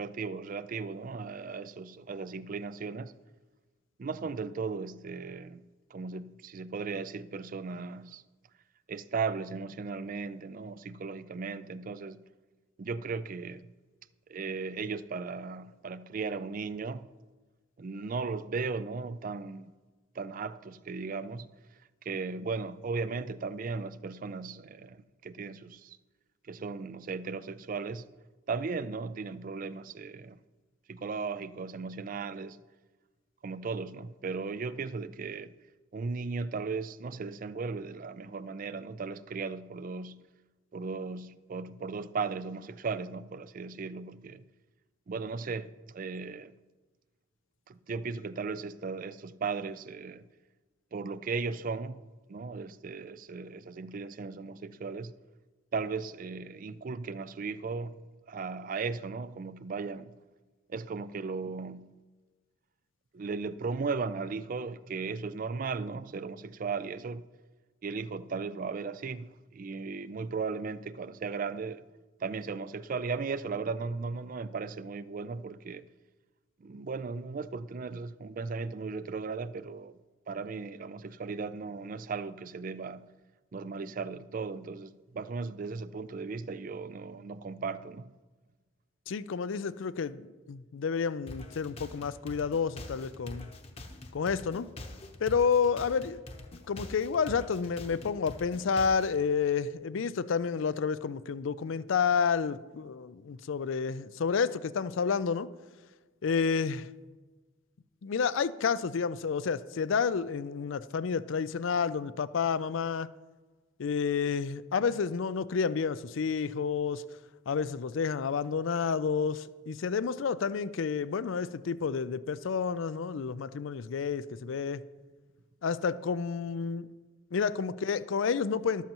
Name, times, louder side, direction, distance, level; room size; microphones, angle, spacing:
voice 1, 0.0-3.1 4.0-5.6 5.9-8.2 8.9-12.2 12.8-13.7 14.3-17.1 17.8-19.7 20.1-21.5 22.0-26.0 26.5-28.1 28.5-30.4 30.9-32.6 33.4-35.5 35.9-40.2 40.7-44.4 45.1-46.5 47.7-50.2 50.9-52.0 52.3-55.1 55.7-60.1 60.7-61.9 63.1-67.2 67.8-71.8 72.2-75.8 76.6-80.0 80.3-83.1 83.5-88.1, right 4 dB, 40° right, 0.3 m, -36 dB
voice 2, 89.1-93.5 94.1-94.7 95.2-96.2 96.7-105.5 106.2-106.9 108.0-113.1 113.8-117.0 117.5-124.8 125.6-126.9 127.3-128.8, left 6 dB, 70° left, 0.4 m, -30 dB
sound 1, 91.3-99.2, left 2 dB, 30° left, 0.9 m, -45 dB
13.0 x 12.5 x 3.0 m
head